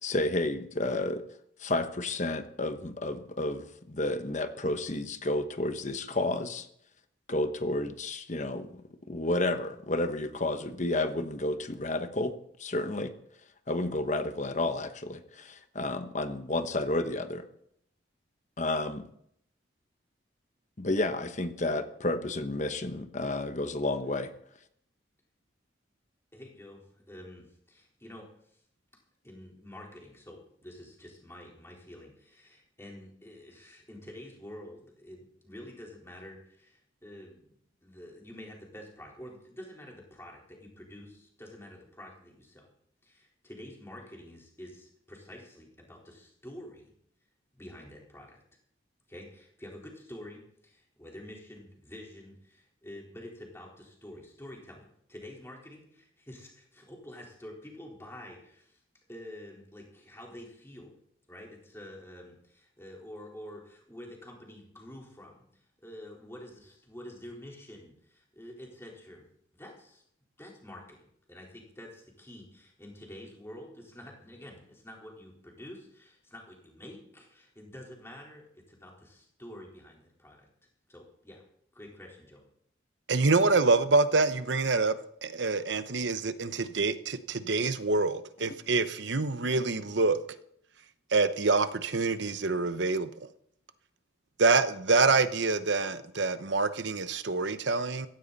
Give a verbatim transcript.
say, hey, uh, five percent of, of, of the net proceeds go towards this cause, go towards, you know, whatever, whatever your cause would be. I wouldn't go too radical, certainly. I wouldn't go radical at all, actually, um, on one side or the other. Um, but yeah, I think that purpose and mission uh, goes a long way. Hey, Joe. Um, you know, in marketing, so this is just my my feeling, and if in today's world, it really doesn't matter. Uh, the you may have the best product, or it doesn't matter the product that you produce. Doesn't matter the product that you sell. Today's marketing is is precisely about the story behind that product. Okay, if you have a good story, whether mission, vision, uh, but it's about the story, storytelling. Today's marketing is full blast story. People buy uh, like how they feel, right? It's uh, um, uh, or or where the company grew from. Uh, what is the, what is their mission, uh, et cetera. That's that's marketing, and I think that's the key in today's world. It's not again, it's not what you produce, it's not what you make. It doesn't matter. It's about the story behind that product. So yeah, great question, Joe. And you know what I love about that? You bringing that up, uh, Anthony, is that in today, t- today's world, if if you really look at the opportunities that are available, that that idea that that marketing is storytelling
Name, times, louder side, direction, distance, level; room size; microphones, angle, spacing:
voice 1, 0.0-1.2 1.6-6.7 7.3-8.8 9.1-12.3 12.6-13.1 13.7-17.4 18.6-19.0 20.8-24.3, left 2 dB, 40° left, 1.1 m, -31 dB
voice 2, 26.3-28.6 29.2-37.5 37.8-42.7 43.0-46.9 47.5-48.4 49.1-58.8 59.1-60.9 61.3-65.5 65.8-70.0 70.4-80.5 80.9-81.4 81.7-82.4, left 1 dB, 15° left, 4.0 m, -48 dB
voice 3, 83.1-84.9 85.2-90.2 91.1-93.1 94.4-98.1, right 3 dB, 65° right, 0.9 m, -26 dB
16.0 x 15.0 x 4.2 m
head